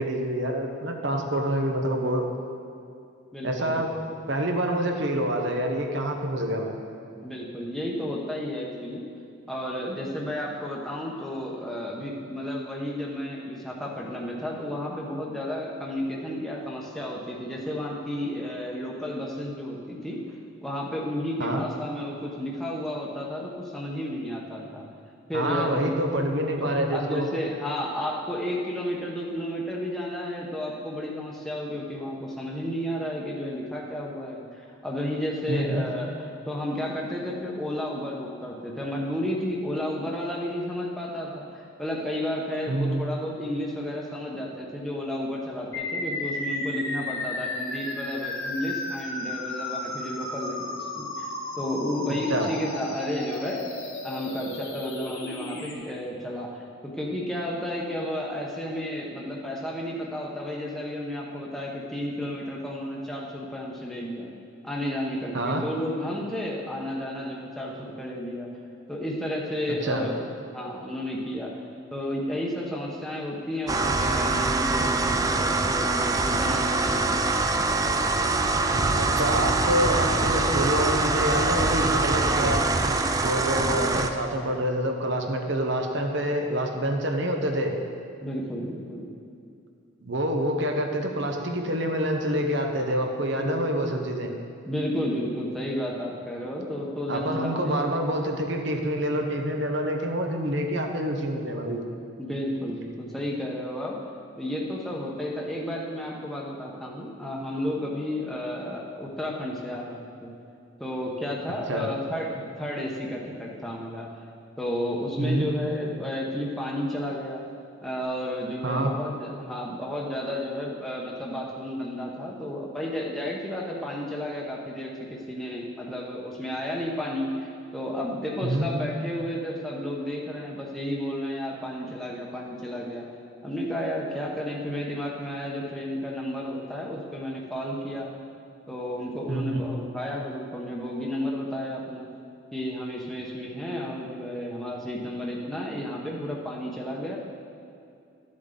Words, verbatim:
गई हुई यार, मतलब ट्रांसपोर्ट में भी मतलब बहुत ऐसा बिल्कुल पहली बार मुझे फील हुआ था यार, ये कहाँ पहुंच गया हूँ। बिल्कुल, यही तो होता ही है एक्चुअली। और जैसे मैं आपको बताऊं तो अ, अभी मतलब वही जब मैं विशाखापट्टनम में था तो वहाँ पे बहुत ज़्यादा कम्युनिकेशन की यार समस्या होती थी। जैसे वहाँ की लोकल बसेस जो होती थी, वहाँ पे उन्हीं की हाँ भाषा में वो कुछ लिखा हुआ होता था तो कुछ समझ ही नहीं आता था। फिर हाँ, वही तो पढ़ भी नहीं पा रहे थे अब उसको। जैसे हाँ, आपको एक किलोमीटर दो किलोमीटर भी जाना है तो आपको बड़ी समस्या हो, क्योंकि वहां को समझ ही नहीं आ रहा है कि जो है लिखा क्या हुआ है। अब वही जैसे हम्म। अ, तो हम क्या करते थे, फिर ओला उबर बुक करते थे, मजबूरी थी, ओला उबर वाला भी नहीं समझ पाता था। मतलब कई बार खैर वो हम्म। थोड़ा बहुत इंग्लिश वगैरह समझ जाते थे जो ओला उबर चलाते थे, क्योंकि उसमें उनको लिखना पड़ता था हिंदी, मतलब इंग्लिश एंड मतलब वहाँ की जो लोकल लैंग्वेज थी। तो वो- वही अच्छा। उसी के सहारे जो है हम कर च- मतलब हमने वहां पे च- चला। तो क्योंकि क्या होता है कि अब ऐसे हमें मतलब पैसा भी नहीं पता होता, वही जैसे अभी हमने आपको बताया कि तीन किलोमीटर का उन्होंने चार सौ रुपये हमसे ले लिया, आने जाने का टिकट, हाँ। दो लोग हम थे, आना जाना जो है चार सौ रुपये ले लिया। तो इस तरह से अच्छा। आ, हाँ उन्होंने किया। तो यही सब समस्याएं होती हैं, और फिर क्या कहते हैं कि बताएं। अच्छा, आपको मतलब जैसे ये वाला मुझे याद है कि मतलब क्या, हम लोग जब साथ में पढ़ रहे थे, जब क्लासमेट के जो लास्ट टाइम पे लास्ट बेंचर नहीं होते थे, बिल्कुल बिल्कुल। वो वो क्या करते थे, प्लास्टिक की थैली में लंच लेके आते थे। आपको याद है भाई वो सब चीजें? बिल्कुल बिल्कुल सही बात आप कह रहे हो, तो तो लंच अपन उनको लाते बार बार बोलते थे कि टिफिन ले लो टिफिन ले लो, लेकिन वो जब लेके आते थे उसी में थे भाई। बिल्कुल बिल्कुल सही कह रहे हो आप। तो ये तो सब होता ही था। एक बार की मैं आपको बात बताता हूँ, अ, हम लोग अभी अ, उत्तराखंड से आ रहे थे। तो क्या था, अच्छा। थर्ड थर्ड एसी का टिकट था हमारा। तो उसमें हम्म। जो है एक्चुअली पानी चला गया, अ, और जो है हाँ। बहुत हाँ बहुत ज्यादा जो है अ, मतलब बाथरूम गंदा था। तो भाई जा- जाहिर सी बात है, पानी चला गया, काफी देर से किसी ने मतलब उसमें आया नहीं पानी। तो अब देखो हम्म। सब बैठे हुए थे, सब लोग देख रहे हैं, बस यही बोल रहे हैं यार पानी चला गया पानी चला गया। हमने कहा यार क्या करें, फिर मेरे दिमाग में आया जो ट्रेन का नंबर होता है उस पे मैंने कॉल किया। तो उनको उन्होंने ब- हम्म। उठाया, फिर उनको हमने बोगी नंबर बताया अपना कि हम इसमें इसमें हैं और जो है हमारा सीट नंबर इतना है, यहाँ पे पूरा पानी चला गया।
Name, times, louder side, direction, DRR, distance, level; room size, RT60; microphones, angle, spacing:
voice 1, 0.0-2.3 3.4-3.9 4.3-6.7 21.4-21.6 25.3-27.3 35.5-35.9 42.7-43.0 52.3-52.5 65.3-65.6 69.8-70.0 78.9-82.7 83.2-87.7 90.0-94.3 97.1-101.8 111.7-111.9 115.2-115.5 118.6-118.9 128.4-128.7 139.3-139.6, right 1 dB, 60° right, 3 dB, 1.0 m, -27 dB
voice 2, 3.3-4.1 7.2-9.0 9.5-20.2 20.6-24.8 25.3-25.9 26.6-51.2 51.6-53.6 54.0-56.6 56.9-64.3 64.6-68.5 68.9-70.3 70.5-71.5 71.9-77.2 88.2-89.1 93.4-93.5 94.7-97.7 102.2-104.0 104.4-110.3 110.8-114.1 114.6-117.4 117.8-127.5 127.7-133.1 133.4-138.1 138.7-142.1 142.5-147.2, left 1 dB, ahead, -3 dB, 1.0 m, -32 dB
sound 1, 45.7-55.7, left 2 dB, 80° left, 1.6 m, -34 dB
sound 2, 73.7-84.1, right 3 dB, 15° right, 0.3 m, -24 dB
13.0 x 7.6 x 3.9 m, 2.4 s
head